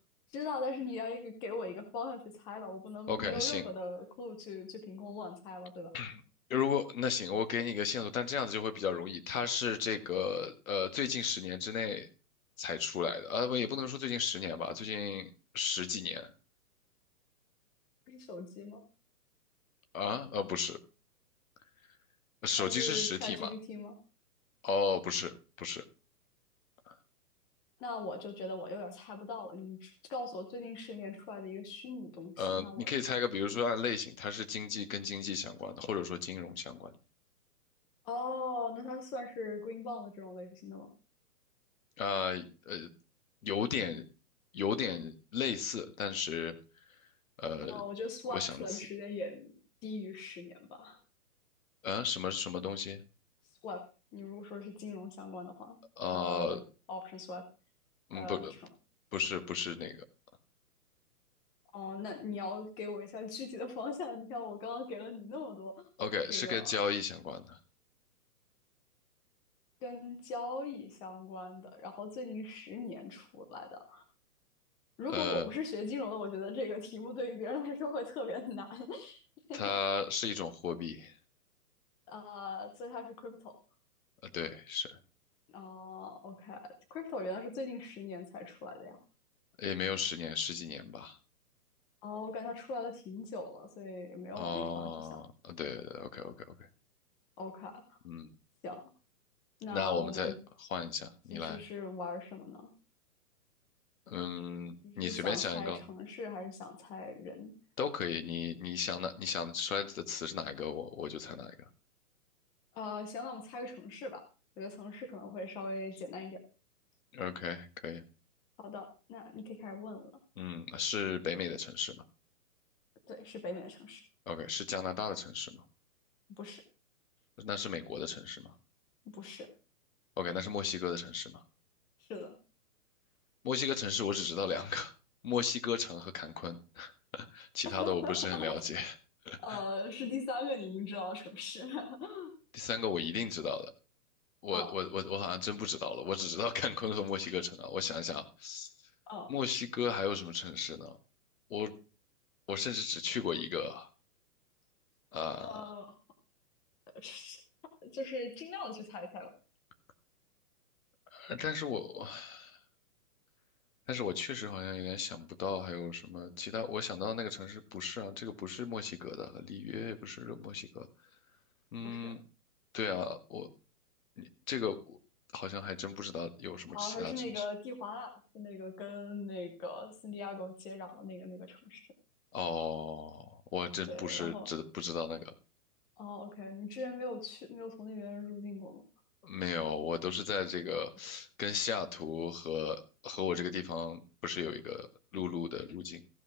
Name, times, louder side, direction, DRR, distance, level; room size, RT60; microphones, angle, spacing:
voice 1, 0.3-5.9 18.1-18.8 22.6-23.9 27.8-32.9 38.0-40.9 47.7-49.5 49.8-51.0 53.6-53.8 54.1-55.8 56.1-56.6 56.9-57.5 58.1-58.5 61.7-65.9 66.2-66.7 69.8-74.0 75.0-79.2 79.5-79.9 82.1-83.6 85.5-89.0 92.0-95.1 97.4-98.0 98.6-98.9 99.6-100.4 101.3-102.6 104.8-107.5 112.7-114.2 114.6-116.4 118.6-120.1 123.1-124.0 126.3-126.6 129.1-129.5 132.0-132.3 137.6-138.7 139.4-142.3 144.5-144.7 149.1-149.3 155.4-155.9 156.9-157.4 157.8-159.3 171.8-172.1 176.7-181.8 183.9-184.6 186.0-188.8 190.7-190.8, left 3 dB, 10° left, 7 dB, 0.6 m, -41 dB
voice 2, 3.1-3.6 5.9-6.2 6.5-12.1 12.6-15.3 15.5-16.3 19.9-20.8 22.4-23.5 24.6-25.8 26.9-27.0 32.4-36.9 42.0-42.9 43.4-44.1 44.5-46.6 47.4-47.8 48.3-48.8 51.8-53.0 56.0-56.6 58.1-58.5 59.1-60.0 66.0-67.6 75.1-75.5 79.5-81.1 84.3-85.0 89.6-91.2 94.4-96.3 96.6-96.7 98.0-98.3 99.7-100.3 100.6-101.6 104.1-105.8 107.8-111.5 117.1-118.0 120.4-122.0 124.3-125.5 127.4-128.5 130.2-131.4 133.4-134.9 135.2-139.0 139.3-139.6 142.5-143.7 144.4-148.7 149.3-151.0 151.5-151.7 152.5-153.9 155.1-155.6 161.1-162.6 163.9-170.9 171.7-172.2 172.7-173.5 174.2-175.0 175.3-177.4 182.3-185.3 189.2-194.9 195.1-196.0, left 7 dB, 60° left, 10 dB, 1.8 m, -35 dB
15.0 x 5.6 x 6.0 m, 0.34 s
hypercardioid pair, 150°, 46 cm